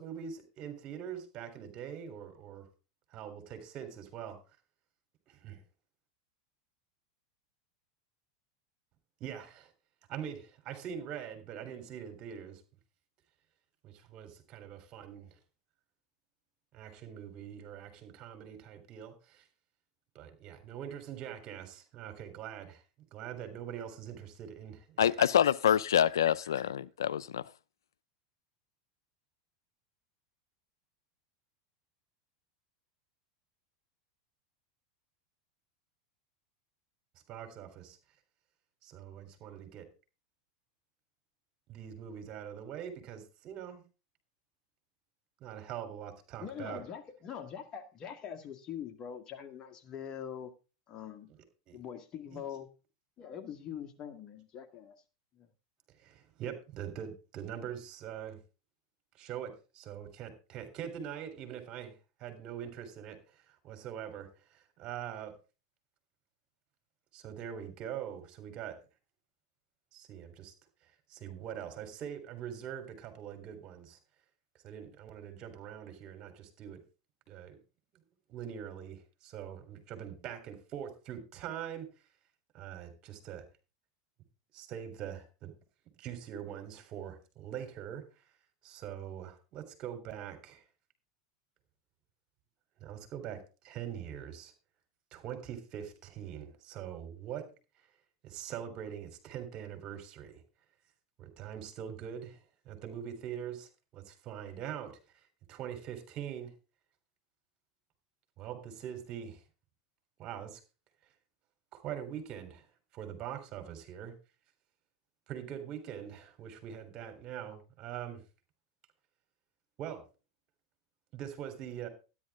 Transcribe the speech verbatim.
movies in theaters back in the day, or, or how it will take since as well. Yeah, I mean, I've seen Red, but I didn't see it in theaters, which was kind of a fun action movie or action comedy type deal. But yeah, no interest in Jackass. Okay, glad. Glad that nobody else is interested in. I, I saw the first Jackass. That that was enough. Box office. So I just wanted to get these movies out of the way because, you know, not a hell of a lot to talk No, no, about. Jack, no, Jack, Jackass was huge, bro. Johnny Knoxville, um, your boy Steve-O. Yeah, it was a huge thing, man. Jackass. Yeah. Yep, the the, the numbers uh, show it, so can't, can't can't deny it, even if I had no interest in it whatsoever. Uh, so there we go. So we got. Let's see, I'm just see what else I've saved. I've reserved a couple of good ones because I didn't. I wanted to jump around to here and not just do it uh, linearly. So I'm jumping back and forth through time uh, just to save the the juicier ones for later. So let's go back. Now let's go back ten years, twenty fifteen. So what is celebrating its tenth anniversary? Were times still good at the movie theaters? Let's find out. In twenty fifteen, well, this is the, wow, that's quite a weekend for the box office here. Pretty good weekend. Wish we had that now. Um, well, this was the uh,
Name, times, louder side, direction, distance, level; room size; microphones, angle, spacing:
voice 1, 0.0-2.7 3.1-4.4 5.3-5.6 9.2-9.7 10.1-12.6 13.8-15.4 16.7-19.5 20.1-22.8 23.1-25.3 37.3-38.0 38.8-39.9 41.7-43.8 45.4-46.8 51.3-51.4 51.7-51.8 52.3-52.4 55.9-58.4 59.1-65.3 67.1-68.8 69.9-70.5 70.8-74.0 74.6-76.8 77.3-77.6 78.3-81.9 82.5-83.4 84.5-85.5 86.0-88.0 88.6-90.6 92.8-94.5 95.1-97.5 98.2-100.4 101.2-106.5 108.4-109.4 110.2-110.6 111.7-112.7 112.9-114.1 115.3-118.2 119.8-120.0 121.1-121.9, right 9 dB, 45° right, 3.7 m, -43 dB
voice 2, 25.0-27.4, left 9 dB, 90° left, 0.5 m, -26 dB
voice 3, 46.4-50.5 50.9-51.3 51.7-52.7 53.2-55.0 55.3-55.5, left 8 dB, 35° left, 1.9 m, -43 dB
13.0 x 10.5 x 3.7 m
hypercardioid pair, 110°, 2 cm